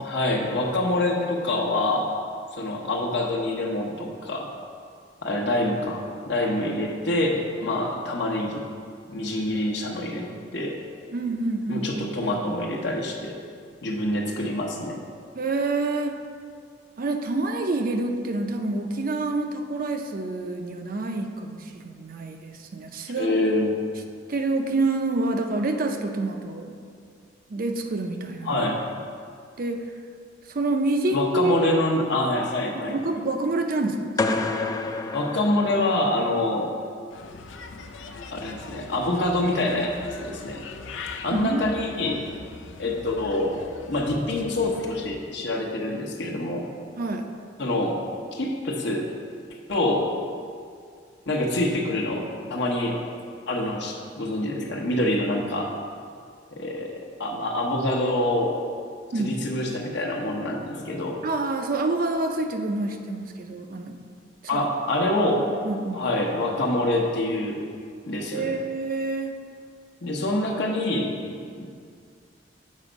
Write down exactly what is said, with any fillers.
はい。ワカモレとかは、そのアボカドにレモンとか、あれ、ライムか。ライム入れて、まあ、玉ねぎ、みじん切りにしたの入れて、うんうんうん、ちょっとトマトも入れたりして、自分で作りますね。へえ。あれ、玉ねぎ入れるっていうのは多分沖縄のタコライスにはないかもしれないですね。私がへ知っえ。てる沖縄のは、だからレタスとトマトで作るみたいな。はで、そのみい。じん若切り、漏れの、あ、はいはいはい。若若漏れって何ですか？若漏れは、あの、あれですね、アボカドみたいなやつですね。あん中に、えっと、まあ、ディッピングソースとして知られてるんですけれども、はい。その、チップスと、なんかついてくるの、たまにあるのしご存知ですかね。緑のなんか、えー、あ、アボカドをすりつぶしたみたいなものなんですけど、ああ、そう、アボカドがついてくるのは知ってますけど、あの、つ、あ、あれを、うんうん。はい、若漏れっていうんですよね。へえ。で、その中に、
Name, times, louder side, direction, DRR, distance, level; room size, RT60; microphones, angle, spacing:
voice 1, 0.0-2.1 2.5-4.5 5.2-8.6 9.1-10.8 11.7-13.3 13.8-15.0 23.2-23.8 28.4-28.8 31.1-33.0 35.1-36.7 38.3-40.6 41.2-42.3 42.8-46.7 47.6-48.0 48.3-49.1 49.7-50.1 51.3-53.0 53.5-55.7 56.6-56.9 57.2-58.6 59.2-61.2 64.5-65.5 65.9-67.6 68.1-68.6 70.0-71.7, left 1 dB, 65° left, 0 dB, 0.9 m, -26 dB
voice 2, 11.1-12.1 15.3-16.2 17.0-23.3 24.3-26.7 27.5-28.6 29.6-29.8 30.5-31.7 32.9-34.4 41.3-41.6 47.0-47.3 59.1-59.3 61.2-64.0 64.5-64.7 65.6-66.0 68.3-69.3, right 2 dB, 50° right, 5 dB, 0.5 m, -27 dB
sound 1, 34.2-36.3, left 3 dB, 20° left, 0.3 m, -28 dB
Bird, 37.1-45.1, left 3 dB, 90° left, 0.5 m, -41 dB
7.3 x 4.4 x 5.1 m, 2.2 s
head